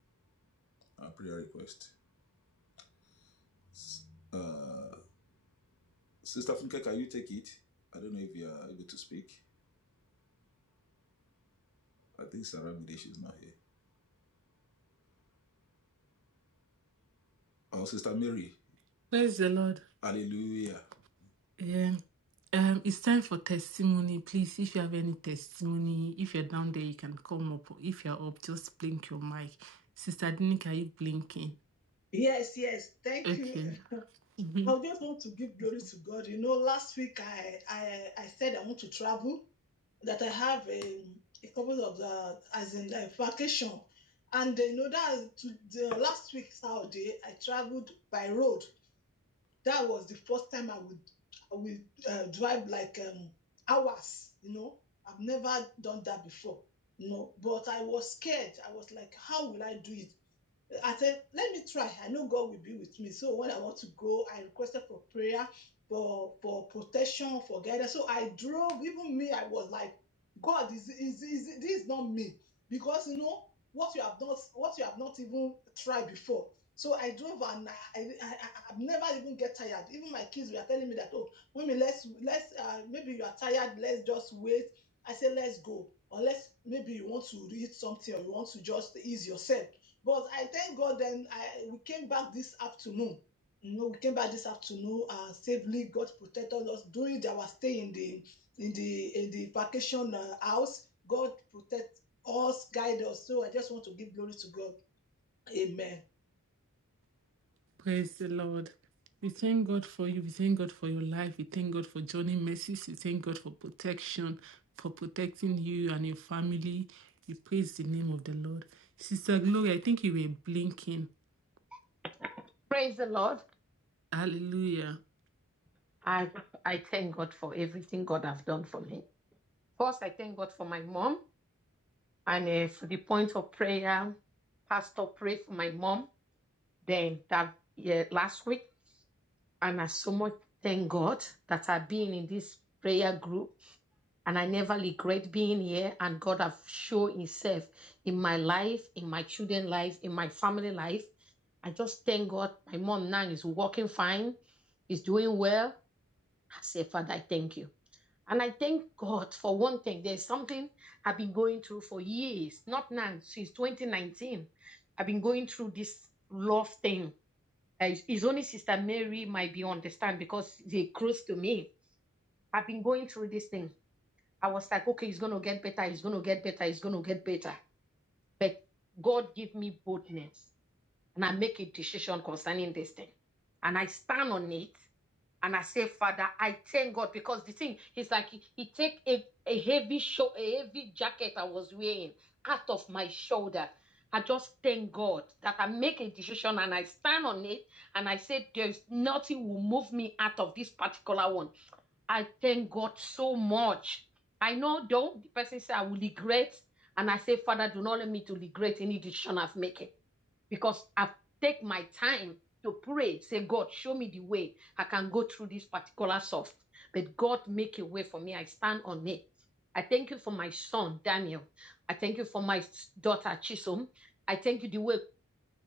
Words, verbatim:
Our prayer request. Uh, Sister Funke, can you take it? I don't know if you are able to speak. I think Sarah Midesh is not here. Oh, Sister Mary. Praise the Lord. Hallelujah. Yeah. Um, it's time for testimony. Please, if you have any testimony, if you're down there, you can come up. If you're up, just blink your mic. Sister Dinika, are you blinking? Yes, yes. Thank okay. you. Mm-hmm. I just want to give glory to God. You know, last week I I, I said I want to travel, that I have a, a couple of the, as in a vacation. And you know, that to the last week Saturday, I traveled by road. That was the first time I would I will uh, drive like um, hours, you know. I've never done that before, you know. But I was scared. I was like, how will I do it? I said, let me try. I know God will be with me. So when I want to go, I requested for prayer, for for protection, for guidance. So I drove. Even me, I was like, God, is is is this is not me, because you know what you have not what you have not even tried before. So I drove and I, I, I, I've never even get tired. Even my kids were telling me that, oh, mommy, let's, let's uh, maybe you are tired, let's just wait. I said, let's go. Unless maybe you want to read something or you want to just ease yourself. But I thank God then I, we came back this afternoon. You know, we came back this afternoon uh, safely. God protected us during our stay in the in the in the vacation uh, house. God protect us, guide us. So I just want to give glory to God. Amen. Praise the Lord. We thank God for you. We thank God for your life. We thank God for journey mercies. We thank God for protection, for protecting you and your family. We praise the name of the Lord. Sister Gloria, I think you were blinking. Praise the Lord. Hallelujah. I I thank God for everything God has done for me. First, I thank God for my mom. And uh, for the point of prayer, Pastor prayed for my mom. Then that yeah, last week, and I so much thank God that I've been in this prayer group, and I never regret being here, and God have shown himself in my life, in my children's life, in my family life. I just thank God. My mom now is working fine, is doing well. I say, Father, I thank you. And I thank God for one thing. There's something I've been going through for years, not now, since twenty nineteen. I've been going through this love thing. Uh, it's only Sister Mary might be understand because they're close to me. I've been going through this thing. I was like, okay, it's going to get better. It's going to get better. It's going to get better. But God give me boldness, and I make a decision concerning this thing. And I stand on it. And I say, Father, I thank God, because the thing is like he, he take a, a heavy show, a heavy jacket I was wearing out of my shoulder. I just thank God that I make a decision and I stand on it, and I said there's nothing will move me out of this particular one. I thank God so much. I know though the person said I will regret, and I say, Father, do not let me to regret any decision I've made, because I've taken my time to pray, say, God, show me the way I can go through this particular stuff. But God make a way for me. I stand on it. I thank you for my son, Daniel. I thank you for my daughter, Chisom. I thank you the way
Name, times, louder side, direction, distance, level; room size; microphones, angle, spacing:
voice 1, 1.0-1.9 3.7-5.0 6.2-7.6 7.9-9.4 12.2-13.5 17.7-18.5 20.0-20.8 21.2-21.3, left 3 dB, 75° left, 1.2 m, -39 dB
voice 2, 19.1-19.8 21.6-22.0 22.5-31.5 33.2-33.8 34.4-34.7 107.8-108.7 109.2-118.6 119.0-121.1 124.1-125.0, right 5 dB, 60° right, 0.5 m, -33 dB
voice 3, 32.1-34.0 34.6-39.4 40.0-41.2 41.6-43.8 44.3-47.8 48.1-48.7 49.6-51.0 51.5-53.3 53.7-54.7 55.0-56.6 57.0-60.1 60.7-69.9 70.4-72.3 72.7-73.4 73.7-76.5 76.8-84.6 85.0-89.7 90.0-93.2 93.6-101.8 102.2-104.7 105.5-106.0, left 3 dB, 40° left, 1.2 m, -35 dB
voice 4, 122.7-123.4 126.0-129.0 129.8-131.2 132.3-134.1 134.7-136.1 136.9-137.5 137.8-138.6 139.6-140.3 140.6-142.5 142.8-143.7 144.3-151.0 151.6-154.4 154.9-155.7 156.5-157.7 158.3-165.9 166.3-167.1 167.8-171.6 172.5-173.7 174.4-177.6 178.4-178.5 179.0-180.3 181.2-183.1 183.6-184.7 185.4-189.2 189.5-192.1 192.4-193.7 194.1-201.7 202.1-204.0 204.4-206.5 207.0-209.9 210.5-211.1 211.4-212.3 212.6-219.2 219.7-221.7 222.0-225.0, equal, 5° right, 0.4 m, -33 dB
6.0 x 4.6 x 3.7 m
head